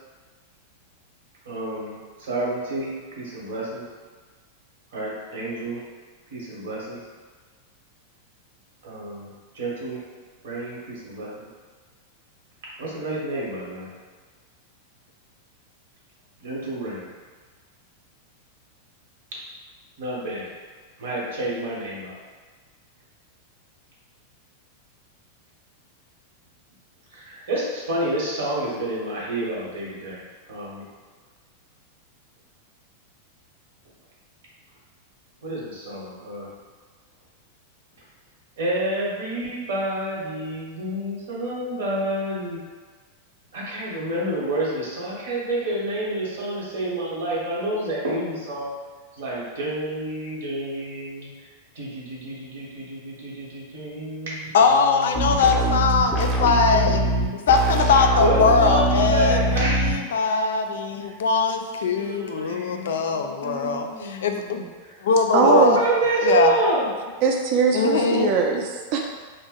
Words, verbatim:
Um, Sovereignty, peace and blessings. Archangel, peace and blessings. Um, Gentle, Rain, peace and blessings. What's a nice name, by the way? Gentle Rain. Not bad. Might have to change my name up. It's funny, this song has been in my head all day today. Um, what is this song? Uh, Everybody needs somebody. I can't remember the words of the song. I can't think of the name of the song to save my life. I know it's that eighties song. It's like ding ding. Oh, I know that song. It's like something about the world. Everybody wants to rule the world. If rule the world. Oh, yeah. It's Tears for Fears.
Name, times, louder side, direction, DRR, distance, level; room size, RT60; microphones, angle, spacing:
voice 1, 1.4-3.9 4.9-5.8 6.3-7.0 8.8-10.0 10.4-11.5 12.8-13.9 16.4-17.1 19.3-19.4 20.0-20.5 21.0-22.1 27.1-30.2 30.5-30.8 35.4-36.5 38.6-42.6 43.5-48.7 49.2-51.5 51.7-55.2 56.8-57.2 58.2-59.9 61.1-61.2 61.9-65.0 65.4-66.9, right 2 dB, 80° right, -5 dB, 1.0 m, -29 dB
voice 2, 54.5-57.0 57.5-64.7 65.0-65.8 66.2-66.6 67.7-68.3, left 4 dB, 85° left, 5 dB, 0.3 m, -21 dB
sound 1, 55.1-59.9, right 1 dB, 5° right, 0.6 m, -23 dB
voice 3, 65.3-65.8 67.2-69.0, right 5 dB, 50° right, 1 dB, 0.4 m, -21 dB
2.6 x 2.1 x 3.7 m, 1.5 s
supercardioid pair, 130°, 0 cm